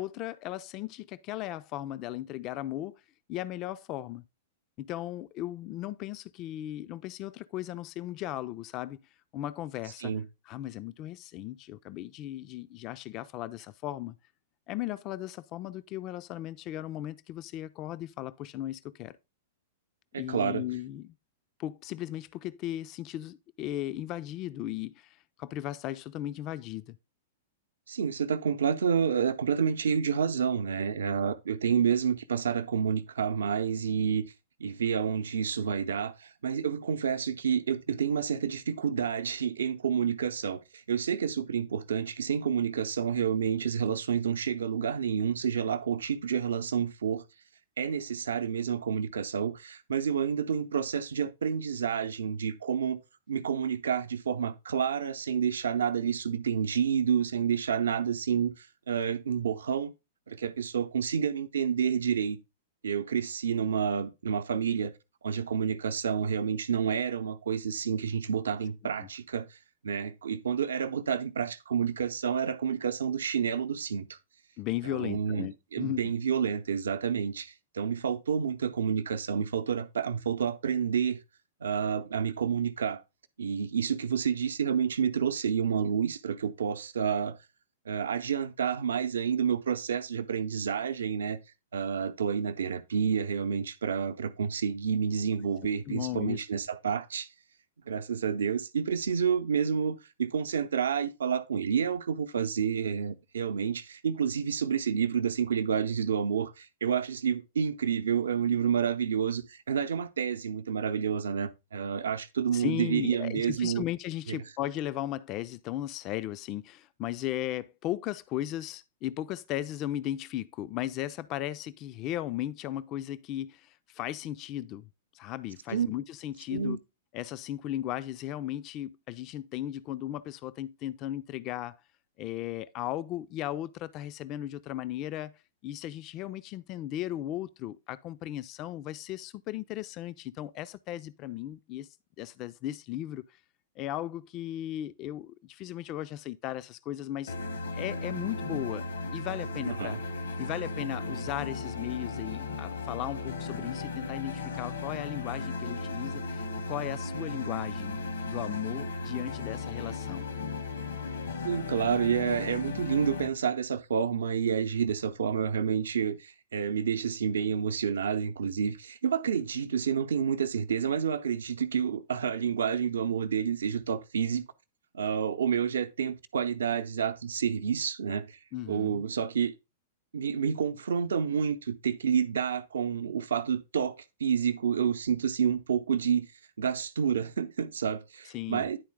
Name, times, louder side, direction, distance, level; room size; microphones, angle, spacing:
voice 1, 0.0-3.0 3.3-4.2 4.8-9.0 9.3-10.1 10.5-14.2 14.7-19.2 20.2-21.1 21.6-27.0 69.0-69.1 74.6-76.0 95.9-96.4 112.5-124.9 125.1-126.8 127.1-131.8 132.2-135.3 135.6-141.9 142.2-143.4 143.8-147.4 147.7-148.9 149.1-150.0 150.4-160.3 178.5-179.0 188.3-188.7, left 13 dB, 35° left, 0.3 m, -36 dB
voice 2, 20.1-20.6 27.9-34.2 34.6-47.2 47.8-53.0 53.3-59.9 60.3-62.4 62.8-64.9 65.2-69.6 69.8-74.2 74.8-81.2 81.6-83.0 83.4-87.4 87.9-91.4 91.7-97.3 97.9-113.8 114.3-114.4 125.7-125.9 126.5-126.8 149.7-150.0 161.4-174.4 174.9-178.4 178.7-179.5 180.1-186.3 186.6-188.8, right 7 dB, 70° right, 0.6 m, -29 dB
sound 1, 147.3-163.3, left 3 dB, 70° left, 0.9 m, -36 dB
10.0 x 4.4 x 3.5 m
figure-of-eight pair, 100°, 0 cm